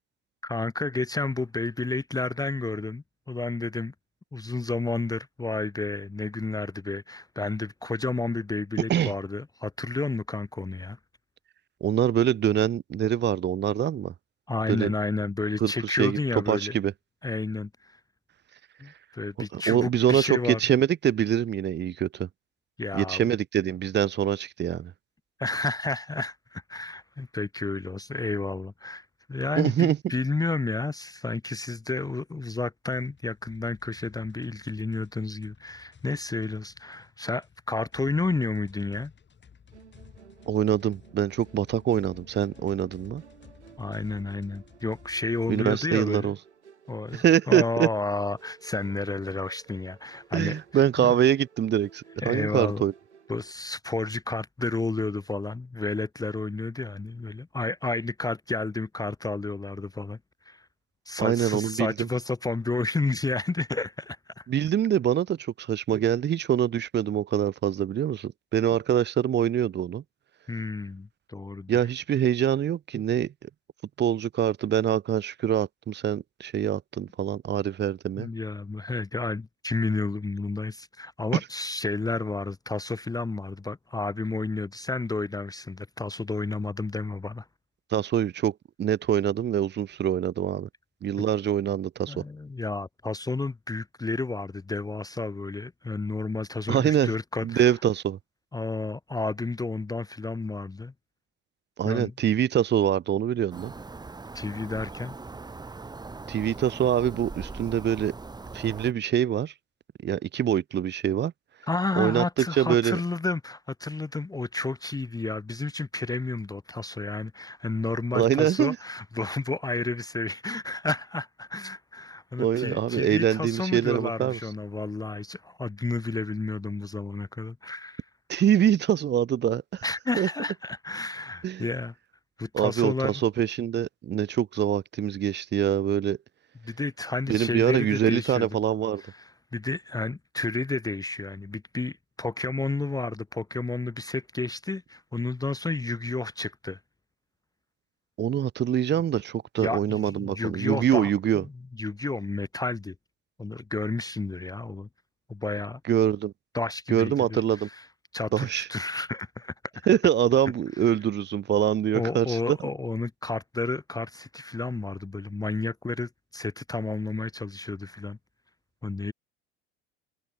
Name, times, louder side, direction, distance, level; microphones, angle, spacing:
voice 1, 0.4-3.9 4.3-11.0 14.5-16.8 17.2-18.0 18.8-20.6 22.8-23.3 25.4-39.1 43.8-46.3 46.9-50.6 51.0-51.2 52.2-52.8 53.3-60.2 60.4-60.7 61.1-64.5 70.5-71.8 78.2-87.5 92.1-97.7 98.5-100.9 101.8-102.1 104.3-105.2 111.7-128.0 129.8-131.9 132.4-133.2 136.6-138.5 139.0-146.8 149.6-151.1 151.4-151.5 151.8-152.9 153.4-154.9 155.3-155.8 156.5-157.9 158.1-159.5 161.9-168.2 168.8-169.1, left 3 dB, 10° left, 0.7 m, -31 dB
voice 2, 11.8-14.1 14.7-14.9 15.6-16.2 16.5-16.9 19.5-22.3 22.9-24.9 29.6-30.0 40.5-43.2 45.5-46.3 47.1-47.9 50.3-52.9 61.2-62.1 64.5-70.0 71.7-73.3 74.0-78.3 87.9-90.7 91.0-92.2 96.7-97.1 97.4-98.2 101.8-103.7 106.3-108.2 108.5-109.5 110.0-111.3 112.0-113.0 118.1-118.8 122.4-124.4 128.3-129.8 130.2-130.3 131.4-131.7 132.5-136.2 137.3-139.0 148.2-151.4 155.9-156.3 156.9-157.7 158.3-158.7 159.9-162.6, right 10 dB, 30° right, 1.0 m, -24 dB
sound 1, 32.9-45.8, left 7 dB, 35° left, 6.2 m, -55 dB
Musical instrument, 39.7-53.5, right 7 dB, 90° right, 3.3 m, -54 dB
sound 2, 103.5-108.9, right 3 dB, 10° right, 1.2 m, -41 dB
hypercardioid pair, 65°, 33 cm